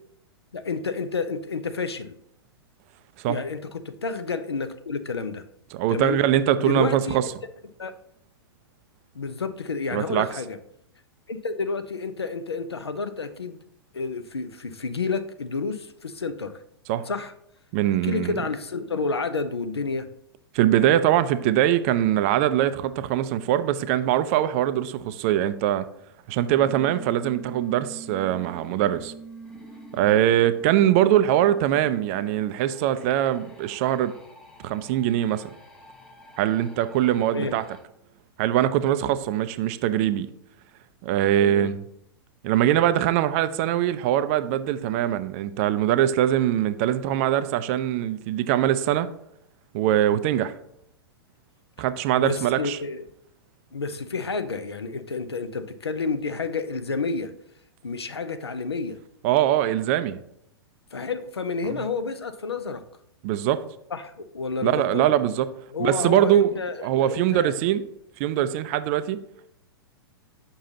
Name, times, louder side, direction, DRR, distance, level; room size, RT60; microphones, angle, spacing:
voice 1, 0.5-2.1 3.3-5.4 5.9-6.2 6.6-7.2 7.8-7.9 9.1-10.6 11.3-13.6 13.9-16.6 17.1-17.3 18.0-20.1 37.3-37.6 41.4-41.7 52.1-53.0 53.7-57.3 57.8-59.0 60.9-62.8 63.9-65.1 65.7-67.5, left 4 dB, 75° left, 10 dB, 0.6 m, -30 dB
voice 2, 5.7-7.2 9.9-10.3 16.9-17.0 17.7-18.4 20.5-25.9 26.3-29.1 29.9-34.1 34.6-35.5 36.4-37.6 38.4-40.3 41.0-41.8 42.4-49.1 49.7-50.5 51.8-52.8 59.2-60.2 61.6-61.8 63.2-63.6 64.6-65.5 65.8-66.5 66.8-67.8 68.2-69.2, right 12 dB, 35° right, 13 dB, 0.4 m, -22 dB
sound 1, 26.6-37.8, right 2 dB, 5° left, 0.7 m, -45 dB
6.7 x 5.4 x 2.8 m, 0.72 s
figure-of-eight pair, 105°, 13 cm